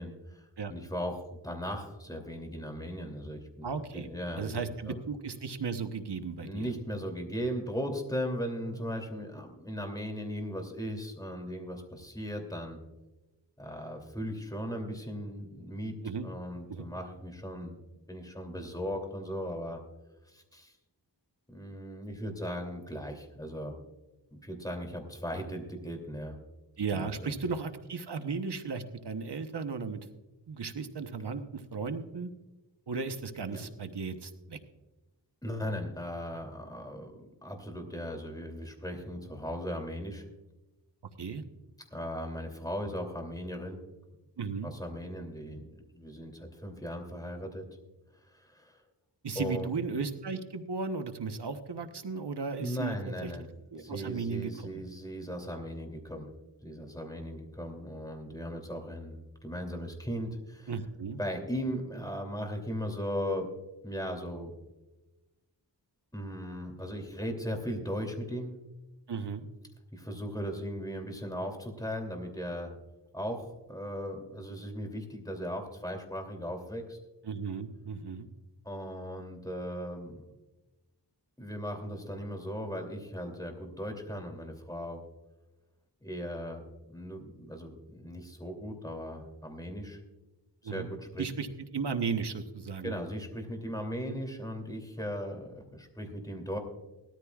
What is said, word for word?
Ja. Und ich war auch danach sehr wenig in Armenien. Also, ich Ah, okay. ja, Also, das heißt, der Bezug ist nicht mehr so gegeben bei dir? nicht mehr so gegeben. Trotzdem, wenn zum Beispiel in Armenien irgendwas ist und irgendwas passiert, dann, äh, fühle ich schon ein bisschen mit Mhm. und Mhm. mache ich mich schon bin ich schon besorgt und so, aber hm, ich würde sagen, gleich. Also, ich würde sagen, ich habe zwei Identitäten, ja. Ja, sprichst du noch aktiv Armenisch, vielleicht mit deinen Eltern oder mit Geschwistern, Verwandten, Freunden? Oder ist das ganz bei dir jetzt weg? Nein, nein, äh, absolut, ja. Also, wir wir sprechen zu Hause Armenisch. Okay. Äh, meine Frau ist auch Armenierin, Mhm. aus Armenien. Die wir sind seit fünf Jahren verheiratet. Ist sie wie du in Und Österreich geboren oder zumindest aufgewachsen oder ist sie nein, nein, tatsächlich nein. aus Sie Armenien sie sie gekommen? sie ist aus Armenien gekommen. Sie ist aus Armenien gekommen und wir haben jetzt auch ein gemeinsames Kind. Mhm. Bei ihm, äh, mache ich immer so ja, so hm, also, ich rede sehr viel Deutsch mit ihm. Mhm. Ich versuche das irgendwie ein bisschen aufzuteilen, damit er auch äh, also, es ist mir wichtig, dass er auch zweisprachig aufwächst. Mhm. Mhm. Und, ähm, wir machen das dann immer so, weil ich halt sehr gut Deutsch kann und meine Frau eher nu also, nicht so gut, aber Armenisch sehr gut Mhm. Sie spricht. spricht mit ihm Armenisch sozusagen? Genau, sie spricht mit ihm Armenisch und ich, äh, sprich mit ihm Deu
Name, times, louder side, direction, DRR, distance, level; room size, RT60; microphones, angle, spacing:
voice 1, 0.0-0.4 0.7-3.7 3.9-5.0 6.4-12.8 13.6-17.8 18.1-19.8 20.3-20.7 21.5-23.8 24.3-26.4 26.9-27.4 33.5-33.6 35.4-40.2 41.9-43.9 44.6-47.7 48.2-48.8 49.3-49.7 52.6-53.5 53.8-56.3 56.6-60.7 61.2-63.5 63.8-64.5 66.1-68.5 69.9-72.7 73.1-77.0 78.6-80.2 81.4-85.0 86.0-86.6 86.9-90.0 90.6-91.3 92.8-96.6, equal, 10° left, 3 dB, 2.8 m, -37 dB
voice 2, 3.6-4.1 4.4-6.7 16.0-16.3 16.7-16.9 26.8-30.0 30.5-32.3 32.9-34.6 41.2-41.4 44.4-44.7 49.2-53.0 53.2-53.3 53.7-54.7 60.7-61.2 69.1-69.4 77.2-78.3 90.6-90.9 91.2-91.5 91.7-93.0 94.1-94.2, right 5 dB, 70° right, 8 dB, 1.0 m, -35 dB
19.0 x 13.5 x 2.4 m, 1.1 s
wide cardioid pair, 50°, 42 cm